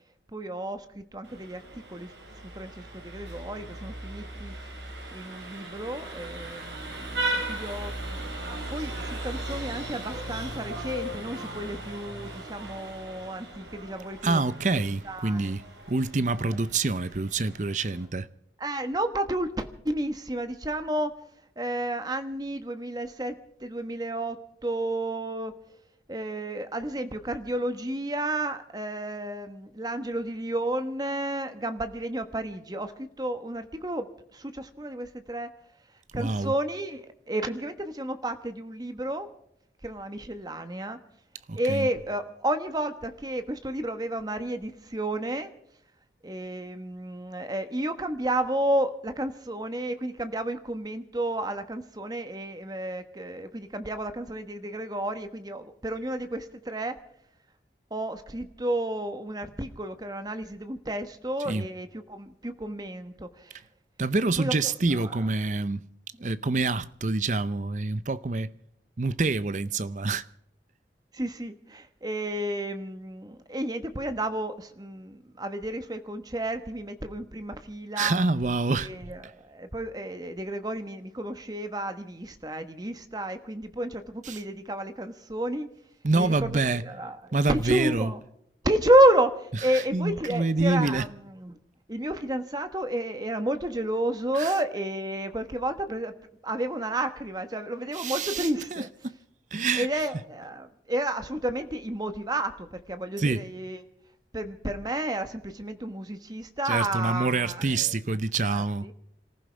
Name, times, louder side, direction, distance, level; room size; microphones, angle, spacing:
voice 1, 0.3-2.1 2.5-4.5 5.1-8.2 8.7-14.4 15.1-15.6 18.6-21.1 21.6-23.3 23.6-25.5 26.1-34.1 34.3-35.5 36.1-39.3 39.8-41.0 41.6-45.5 46.2-57.0 57.9-63.6 64.4-64.5 65.0-65.3 71.1-78.2 78.7-85.7 86.1-86.5 86.9-88.2 88.6-91.1 91.4-91.6 91.9-96.1 96.4-98.9 99.8-103.8 104.3-107.9 108.5-108.9, right 1 dB, 20° right, 1.2 m, -31 dB
Vehicle horn car horn honking, 1.2-18.1, right 1 dB, 80° right, 5.1 m, -37 dB
voice 2, 14.2-18.3 36.1-36.5 41.5-41.9 61.4-61.7 64.0-65.8 66.2-68.5 69.0-70.3 78.0-78.9 79.2-79.3 84.2-84.4 86.0-86.8 87.3-88.1 89.7-91.1 94.3-94.5 97.9-99.2 99.5-100.0 103.2-103.4 106.6-108.9, right 3 dB, 40° right, 0.7 m, -27 dB
27.0 x 15.0 x 3.4 m
head